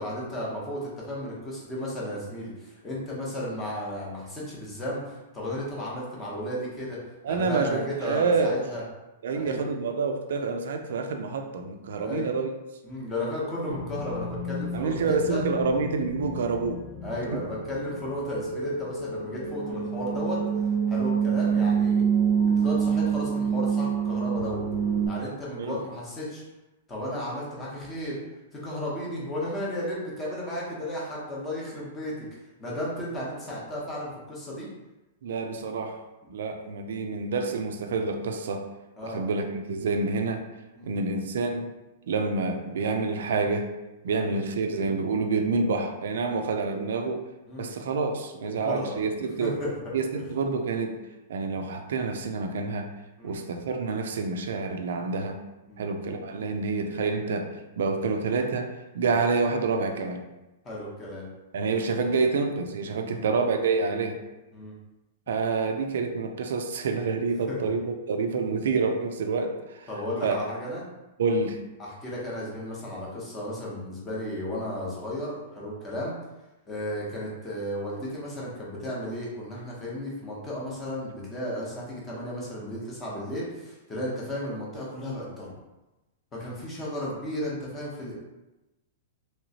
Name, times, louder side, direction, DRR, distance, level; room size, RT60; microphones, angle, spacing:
voice 1, 0.0-7.0 7.3-8.8 9.3-9.6 11.9-12.3 12.8-15.4 17.0-20.4 20.9-22.0 22.5-24.6 25.1-26.4 26.9-28.2 28.5-32.3 32.6-34.7 39.0-39.2 40.7-41.0 44.1-44.2 47.5-47.7 48.4-49.0 49.4-49.7 53.2-53.4 55.7-55.9 59.0-59.1 60.6-61.2 63.0-63.2 64.5-64.7 67.5-67.8 69.9-70.9 71.8-76.1 76.7-85.6 86.3-88.1, left 1 dB, 10° left, -5 dB, 0.7 m, -34 dB
voice 2, 7.2-8.6 9.2-12.5 14.7-16.8 17.3-17.4 25.6-25.8 35.2-36.0 36.3-38.7 39.0-40.4 40.8-41.7 42.1-43.7 44.0-47.3 47.6-49.6 49.9-51.0 51.3-52.9 53.2-55.4 55.8-60.2 61.5-64.2 65.3-69.9 70.2-70.4 71.2-71.6, right 4 dB, 70° right, 5 dB, 0.4 m, -28 dB
sound 1, 13.7-25.1, right 6 dB, 25° right, 0.7 m, -27 dB
3.1 x 2.9 x 2.8 m, 1.0 s
supercardioid pair, 175°, 0 cm